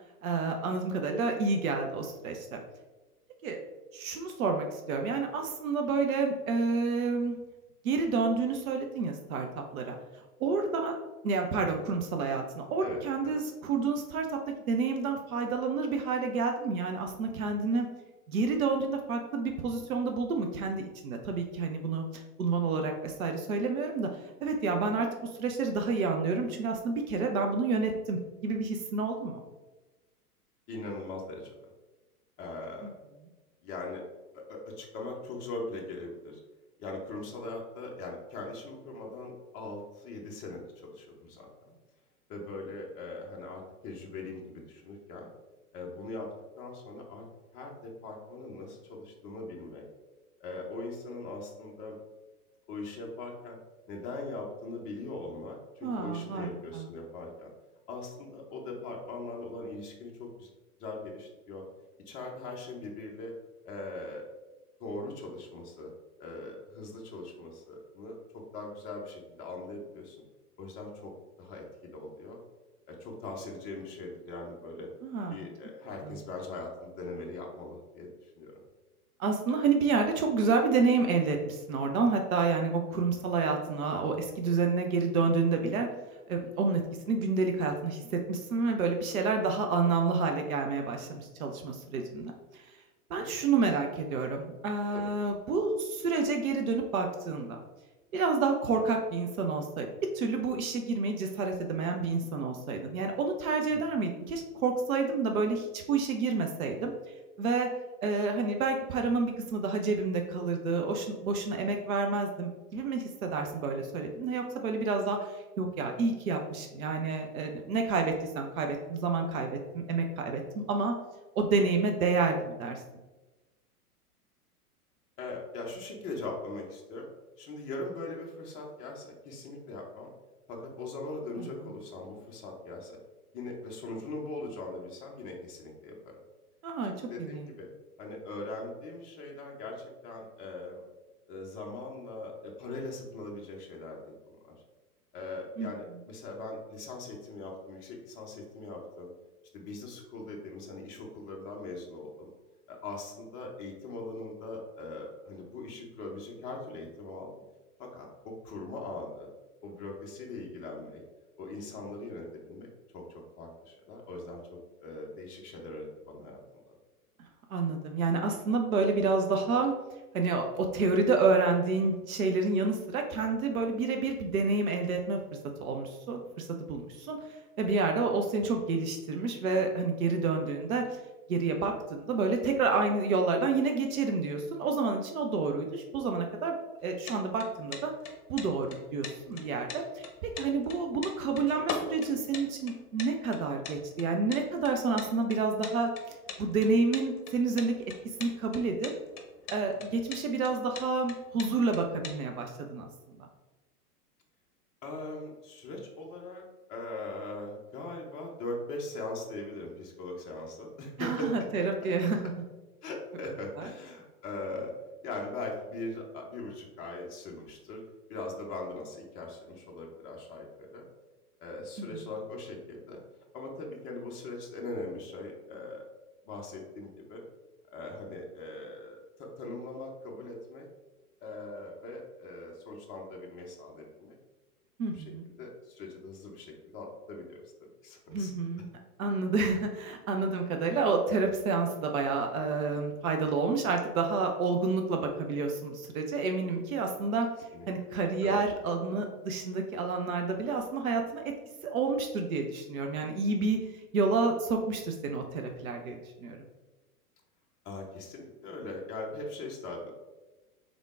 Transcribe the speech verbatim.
Eee, anladığım kadarıyla iyi geldi o süreçte. Peki, şunu sormak istiyorum, yani, aslında, böyle, emm, geri döndüğünü söyledin ya startup'lara. Orada, ya, pardon, kurumsal hayatına. Orada Evet. kendi s kurduğun startup'taki deneyimden faydalanır bir hâle geldin mi? Yani, aslında kendini geri döndüğünde farklı bir pozisyonda buldun mu kendi içinde? Tabii ki, hani, bunu unvan olarak vs. söylemiyorum da, "Evet ya, ben artık bu süreçleri daha iyi anlıyorum çünkü aslında bir kere ben bunu yönettim." gibi bir hissin oldu mu? İnanılmaz derecede. Hı Eee, hı. yani, a a açıklamak çok zor bile gelebilir. Yani, kurumsal hayatta, yani, kendi işimi kurmadan altı yedi senedir çalışıyordum zaten ve, böyle, eee, hani, artık tecrübeliyim gibi düşünürken, eee, bunu yaptıktan sonra artık her departmanın nasıl çalıştığını bilmek, eee, o insanın aslında o işi yaparken neden yaptığını biliyor olmak, çünkü o A, işi de harika. yapıyorsun yaparken, aslında o departmanlarla olan ilişkini çok güzel geliştiriyor. İçeride her şeyin birbiriyle, eee, doğru çalışması, eee, hızlı çalışmasını çok daha güzel bir şekilde anlayabiliyorsun. O yüzden çok daha etkili oluyor. Eee, çok tavsiye edeceğim bir şeydir. Yani, böyle, A, bir, eee, çok güzel. herkes bence hayatında denemeli, yapmalı diye düşünüyorum. Aslında, hani, bir yerde çok güzel bir deneyim elde etmişsin oradan. Hatta, yani, o kurumsal hayatına, o eski düzenine geri döndüğünde bile, eee, onun etkisini gündelik hayatında hissetmişsin ve böyle bir şeyler daha anlamlı hâle gelmeye başlamış çalışma sürecinde. Ben şunu merak ediyorum. Tabii. Aaa, bu sürece geri dönüp baktığında, biraz daha korkak bir insan olsaydın, bir türlü bu işe girmeye cesaret edemeyen bir insan olsaydın, yani, onu tercih eder miydin? "Keşke korksaydım da, böyle, hiç bu işe girmeseydim ve, eee, hani, belki paramın bir kısmı daha cebimde kalırdı, oşu boşuna emek vermezdim." gibi mi hissedersin böyle söylediğinde? Yoksa, böyle, biraz daha, "Yok ya, iyi ki yapmışım, yani, eee, ne kaybettiysem kaybettim, zaman kaybettim, emek kaybettim ama o deneyime değerdi." mi dersin? Eee, ya, şu şekilde cevaplamak istiyorum. Şimdi yarın böyle bir fırsat gelse kesinlikle yapmam. Fakat o zamana Hı dönecek hı. olursam bu fırsat gelse yine ve sonucunun bu olacağını bilsem yine kesinlikle yaparım. A! Çünkü Çok dediğin ilginç. gibi, hani, öğrendiğim şeyler gerçekten, eee, eee, zamanla, eee, parayla satın alabilecek şeyler değil bunlar. Eee, Hı yani, hı. mesela ben lisans eğitimi yaptım, yüksek lisans eğitimi yaptım. İşte, business school dediğimiz, hani, iş okullarından mezun oldum. Eee, aslında eğitim alanında, eee, hani, bu işi kurabilecek her türlü eğitimi aldım. Fakat o kurma anı, o bürokrasiyle ilgilenmek, o insanları yönetebilmek çok çok farklı şeyler. O yüzden çok, eee, değişik şeyler öğretti bana hayatımda. Anladım. Yani, aslında, böyle, biraz daha, hani, o o teoride öğrendiğin şeylerin yanı sıra kendi, böyle, bire bir bir deneyim elde etme fırsatı olmuşsun fırsatı bulmuşsun ve bir yerde o seni çok geliştirmiş ve, hani, geri döndüğünde, geriye baktığında, böyle, tekrar aynı yollardan yine geçerim diyorsun. O zaman için o doğruydu. Ş bu zamana kadar, eee, şu anda baktığımda da bu doğru diyorsun bir yerde. Peki, hani, bu bunu kabullenme süreci senin için ne kadar geçti? Yani, ne kadar sonra aslında biraz daha bu deneyimin senin üzerindeki etkisini kabul edip, eee, geçmişe biraz daha huzurla bakabilmeye başladın aslında? Emm, süreç olarak, eee, galiba dört beş seans diyebilirim, psikolog seansı. Terapi. Çok Evet. güzel. Eee, yani, belki bir a bir buçuk ay sürmüştür. Biraz da bende nasıl iki ay sürmüş olabilir aşağı yukarı. Eee, Hı süreç hı. olarak o şekilde ama tabii ki, hani, bu süreçte en önemli şey, eee, bahsettiğim gibi, eee, hani, eee, ta tanımlamak, kabul etmek, eee, ve, eee, sonuçlandırabilmeyi sağlayabilmek. Hı Bu hı. şekilde süreci de hızlı bir şekilde atlatabiliyoruz tabii ki Hı hı. sonrasında. A anladı anladığım kadarıyla o terapi seansı da bayağı, emm, faydalı olmuş. Artık daha olgunlukla bakabiliyorsun bu sürece. Eminim ki aslında, hani, Kesinlikle. Evet. kariyer alanı dışındaki alanlarda bile aslında hayatına etkisi olmuştur diye düşünüyorum. Yani, iyi bir yola sokmuştur seni o terapiler diye düşünüyorum. Aaa, kesinlikle öyle. Yani, hep şey isterdim.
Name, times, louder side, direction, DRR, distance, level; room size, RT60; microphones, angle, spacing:
voice 1, 0.2-2.6 3.4-3.6 3.9-7.4 7.8-9.5 9.7-10.0 10.4-11.0 11.2-14.4 14.7-17.9 18.3-24.1 24.4-29.4 55.8-56.5 56.7-56.9 75.0-75.4 76.0-76.2 79.2-85.9 86.3-92.6 93.1-97.6 98.1-99.9 100.1-106.9 107.4-107.7 108.0-119.5 119.7-120.9 121.4-122.8 136.6-137.4 145.6-145.7 167.5-169.7 170.1-175.2 175.6-177.2 177.6-181.0 181.3-186.6 186.8-187.9 188.3-197.7 198.2-198.9 199.5-202.9 203.2-203.3 211.0-212.2 213.6-213.7 234.8-235.2 238.1-238.6 239.0-247.3 247.7-251.3 251.6-253.6 253.9-256.4, right 4 dB, 65° right, 3 dB, 0.7 m, -29 dB
voice 2, 12.8-13.3 30.7-31.6 32.4-32.9 33.6-34.0 34.3-36.4 36.8-41.8 42.3-45.3 45.7-46.3 46.6-47.2 47.5-49.8 50.4-52.0 52.7-53.6 53.9-57.5 57.9-60.5 60.8-61.6 62.1-63.3 63.6-64.2 64.8-65.9 66.2-70.2 70.6-71.1 71.4-72.4 72.9-74.9 75.3-78.6 93.1-93.4 94.9-95.1 103.7-103.8 125.2-127.1 127.4-130.1 130.5-133.0 133.3-136.1 136.8-137.7 138.0-140.8 141.3-144.1 144.4-144.6 145.1-149.1 149.5-152.3 152.7-157.3 157.8-159.3 159.6-161.0 161.4-162.7 162.9-166.4 166.7-166.8 191.5-192.2 204.8-206.4 206.7-211.5 212.8-214.7 215.0-217.8 218.1-220.9 221.4-223.0 223.3-225.8 226.2-227.2 227.7-230.7 231.2-234.2 235.0-238.3 247.5-247.7 248.2-248.4 257.6-259.9, left 2 dB, 20° left, -1 dB, 0.5 m, -41 dB
sound 1, 186.8-202.2, left 5 dB, 45° left, 0.8 m, -41 dB
3.6 x 3.5 x 3.5 m, 1.1 s
figure-of-eight pair, 105°, 45 cm